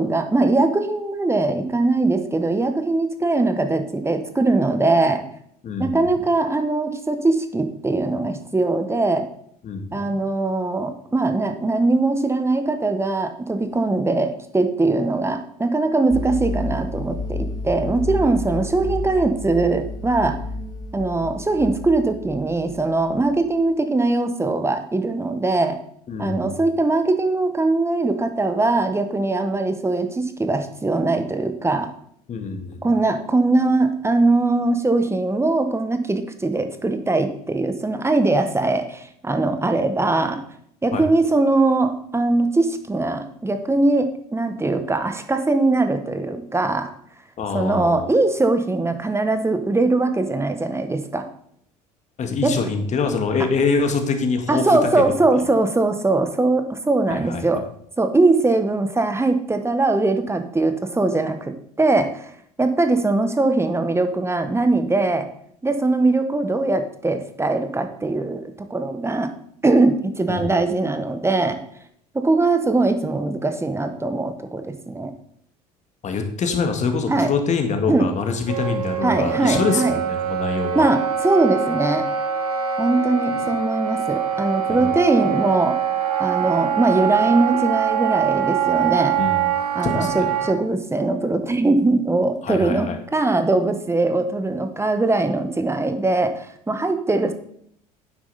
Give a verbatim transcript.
が、まあ、医薬品までいかないですけど、医薬品に近いような形で作るので、うん、なかなかあの基礎知識っていうのが必要で、うん、あのまあ、な何にも知らない方が飛び込んできてっていうのがなかなか難しいかなと思っていて、もちろんその商品開発はあの商品作る時にそのマーケティング的な要素はいるので、うん、あのそういったマーケティングを考える方は逆にあんまりそういう知識は必要ないというか、うん、こんなこんなあの商品をこんな切り口で作りたいっていうそのアイデアさえあのあれば、逆にその、はい、あの知識が逆に何ていうか足かせになるというか、そのいい商品が必ず売れるわけじゃないじゃないですか。いい商品っていうのはその栄養素的に豊富だけど、そうそうそうそうそうそうなんですよ。はいはい、そういい成分さえ入ってたら売れるかっていうとそうじゃなくって、やっぱりその商品の魅力が何で。でその魅力をどうやって伝えるかっていうところが一番大事なので、そこがすごいいつも難しいなと思うところですね。まあ、言ってしまえばそれこそプロテインであろうが、はい、マルチビタミンであろうが、はいはい、一緒ですよね、はい、この内容は。まあそうですね、本当にそう思います。あのプロテインもあの、まあ、由来の違いぐらいですよね。うんあの植物性のプロテインを取るのか、はいはいはい、動物性を取るのかぐらいの違いで、もう入ってる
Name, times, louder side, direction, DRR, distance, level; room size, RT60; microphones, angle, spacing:
voice 1, 0.0-5.2 5.8-9.3 9.9-20.4 20.9-25.8 26.2-31.9 32.8-40.4 40.8-46.9 47.5-51.3 52.4-52.6 54.5-57.7 58.0-62.3 62.6-65.3 65.6-69.3 69.6-71.6 72.1-75.1 77.1-77.3 77.9-78.1 79.0-80.0 80.7-82.1 82.8-85.8 86.2-89.2 89.7-97.3, right 2 dB, 15° right, 8 dB, 1.2 m, -21 dB
voice 2, 5.6-6.1 9.6-9.8 26.1-26.6 32.3-32.8 40.9-41.1 47.4-48.1 52.2-54.9 55.3-55.5 57.1-57.4 70.3-70.5 76.0-80.9 84.7-84.9 89.1-89.6 89.8-90.4 92.4-93.0, left 4 dB, 35° left, 6 dB, 1.8 m, -25 dB
sound 1, 16.1-23.5, left 2 dB, 20° left, 1.5 m, -31 dB
Wind instrument woodwind instrument, 78.5-90.5, right 9 dB, 80° right, 1.1 m, -24 dB
9.4 x 8.0 x 4.2 m, 0.67 s
figure-of-eight pair, 65°, 20 cm